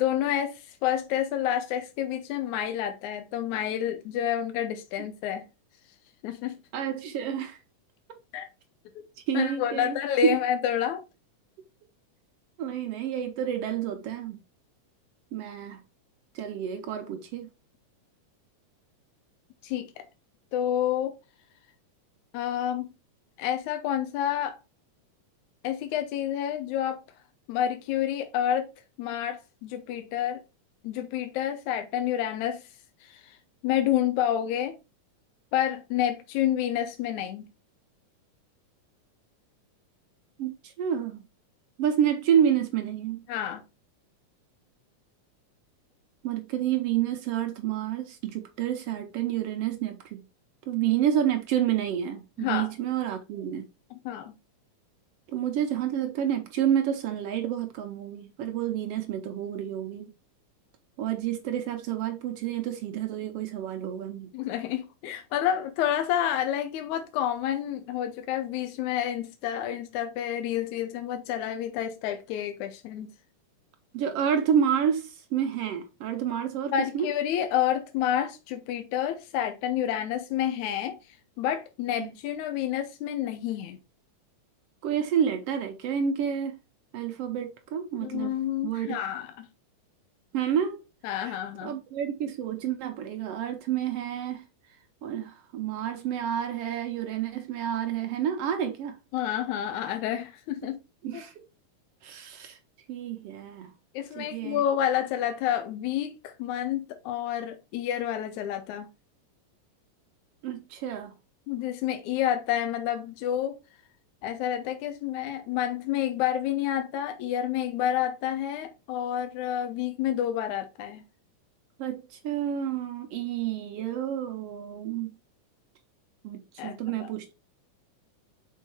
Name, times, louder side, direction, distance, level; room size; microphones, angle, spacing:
voice 1, 0.0-5.5 6.2-6.6 8.3-8.5 9.3-11.0 19.6-20.1 20.5-21.1 22.3-22.9 23.4-24.6 25.6-27.0 27.5-28.7 29.0-30.4 30.8-32.7 33.0-33.4 33.6-34.8 35.5-37.5 43.3-43.6 52.4-52.7 53.9-54.3 64.3-73.1 76.7-83.8 88.0-89.5 91.0-91.8 99.1-100.8 101.1-101.3 103.9-108.9 111.5-113.6 114.2-121.0 126.6-127.1, left 10 dB, 75° left, 2.0 m, -29 dB
voice 2, 6.7-7.6 9.2-10.4 12.6-14.4 15.3-15.8 16.3-17.5 40.4-41.2 41.8-43.3 46.2-50.2 50.7-53.7 55.3-60.1 61.0-64.3 73.9-77.1 82.0-82.1 84.8-86.6 86.9-88.4 88.6-89.0 90.3-90.8 91.2-91.4 91.6-94.4 95.0-99.0 101.0-101.4 102.0-102.6 102.9-103.7 104.2-104.6 110.4-111.1 121.8-125.1 126.2-127.3, right 9 dB, 80° right, 1.4 m, -29 dB
5.7 x 4.7 x 4.3 m
omnidirectional pair, 3.7 m